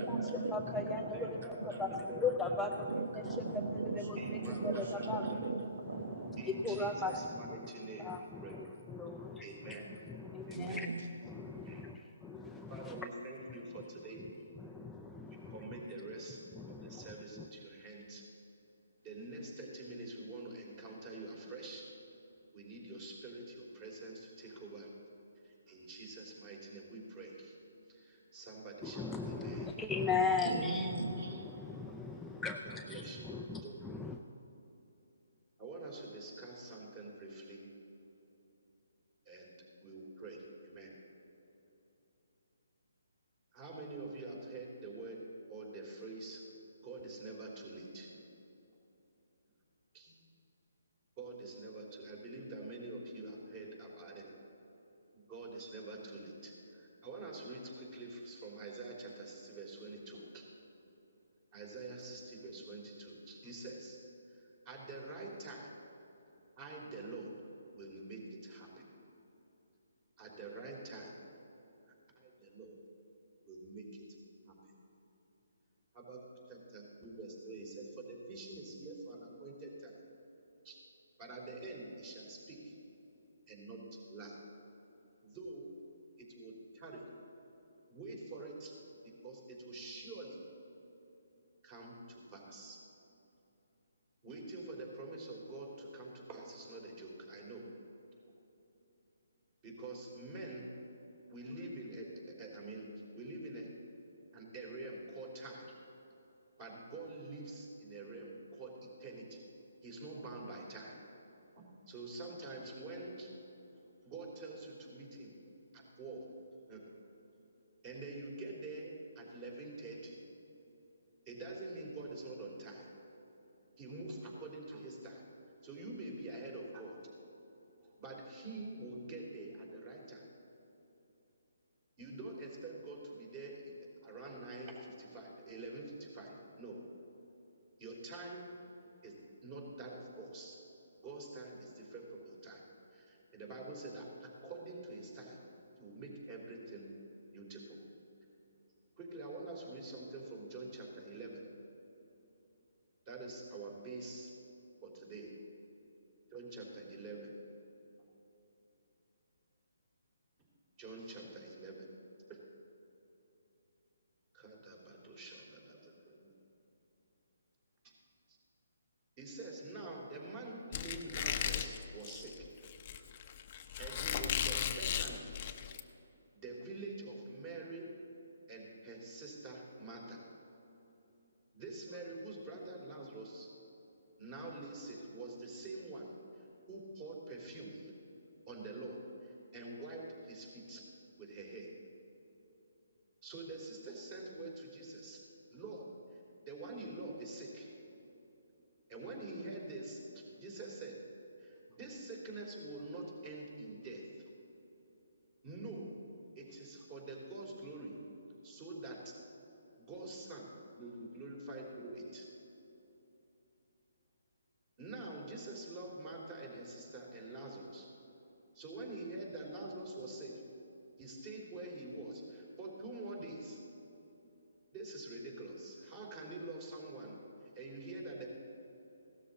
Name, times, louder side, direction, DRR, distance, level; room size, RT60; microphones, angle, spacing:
voice 1, 0.0-1.4 2.9-6.4 10.5-11.1 30.4-31.5, right 3 dB, 65° right, 4 dB, 1.1 m, -38 dB
voice 2, 0.5-1.4 1.6-2.9 3.5-5.2 6.1-7.2 8.0-9.4 10.2-10.9 11.3-13.0 14.6-15.6 16.6-17.1 28.8-34.1, left 3 dB, 5° left, 2 dB, 0.5 m, -38 dB
voice 3, 1.1-3.0 4.2-5.4 6.4-8.6 9.4-10.0 10.5-10.9 11.6-11.8 12.7-14.3 15.5-16.4 16.7-18.3 19.0-21.9 22.5-24.9 25.4-27.6 27.9-29.7 32.6-33.8 35.6-37.6 39.3-39.5 39.8-41.0 43.5-45.2 45.5-46.4 46.8-48.2 49.9-50.3 51.2-54.3 55.1-60.4 61.5-64.0 64.3-65.7 66.6-67.3 67.7-68.9 70.2-71.2 72.2-72.8 73.5-74.0 75.9-76.2 76.5-79.9 80.6-80.8 81.2-82.7 83.5-84.4 85.2-85.7 86.3-87.0 87.9-88.7 89.0-90.4 91.6-92.8 94.2-97.7 99.6-100.7 101.3-103.7 104.3-105.7 106.6-109.4 109.8-111.0 111.6-113.3 113.7-115.3 115.7-116.3 116.7-116.9 117.8-120.2 121.3-122.9 123.8-125.2 125.6-127.0 128.0-130.2 132.0-133.7 134.0-136.8 137.8-138.5 139.0-140.6 141.0-142.7 142.9-145.4 145.8-146.9 147.3-147.8 149.0-151.5 153.1-154.3 154.8-155.3 156.3-157.4 160.8-161.9 162.3-162.4 164.3-166.3 167.8-167.9 169.2-172.7 173.8-175.3 176.3-177.9 178.5-180.2 181.5-183.5 184.2-188.0 188.5-190.8 191.2-191.7 193.2-195.2 195.5-195.9 196.1-197.7 198.9-201.0 201.4-204.2 205.4-205.9 206.4-208.0 208.4-209.2 209.8-212.3 214.8-217.9 218.5-220.4 221.0-223.6 224.7-228.4, right 2 dB, 30° right, -1 dB, 3.4 m, -46 dB
Squeak, 170.7-175.8, left 9 dB, 35° left, 0.7 m, -36 dB
16.5 x 12.5 x 4.1 m, 3.0 s
hypercardioid pair, 155°, 0 cm